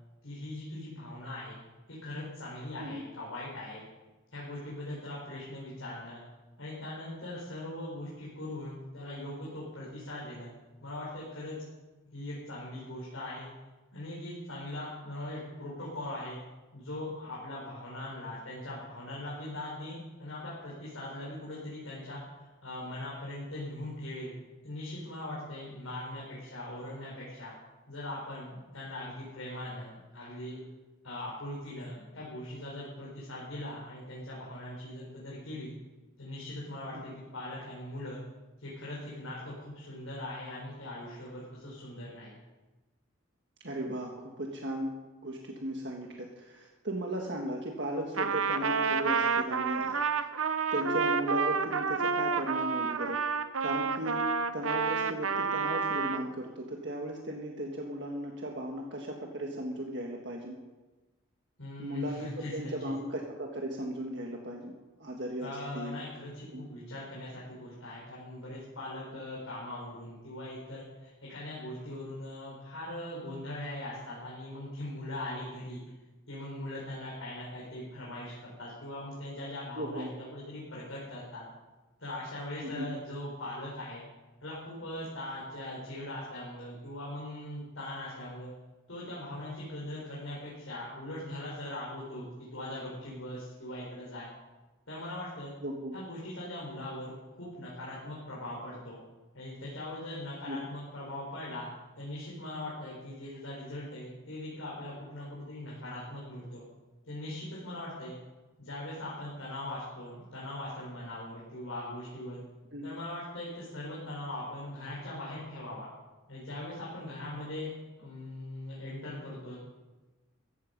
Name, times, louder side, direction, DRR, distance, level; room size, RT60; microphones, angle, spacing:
voice 1, 0.2-1.6 1.9-3.8 4.3-6.2 6.6-10.5 10.8-11.6 12.1-13.5 13.9-16.4 16.7-22.2 22.6-24.3 24.6-27.5 27.9-30.6 31.0-35.7 36.2-38.2 38.6-42.3 61.6-62.7 65.4-75.8 76.3-81.4 82.0-84.0 84.4-88.5 88.9-92.3 92.5-94.3 94.9-95.5 95.9-99.0 99.3-101.7 102.0-106.6 107.1-108.2 108.6-112.4 112.8-115.9 116.3-119.6, left 1 dB, 75° left, -6 dB, 4.9 m, -40 dB
voice 2, 43.6-44.9 45.2-50.0 50.7-53.2 53.6-54.2 54.5-60.6 61.8-64.7 65.0-66.0 66.5-66.6 79.8-80.1 82.6-82.9 95.6-95.9 100.5-100.6 112.7-112.9, right 1 dB, 55° right, 0 dB, 1.7 m, -36 dB
Trumpet, 48.2-56.3, right 5 dB, 80° right, 0.9 m, -29 dB
15.5 x 14.5 x 5.4 m, 1.2 s
head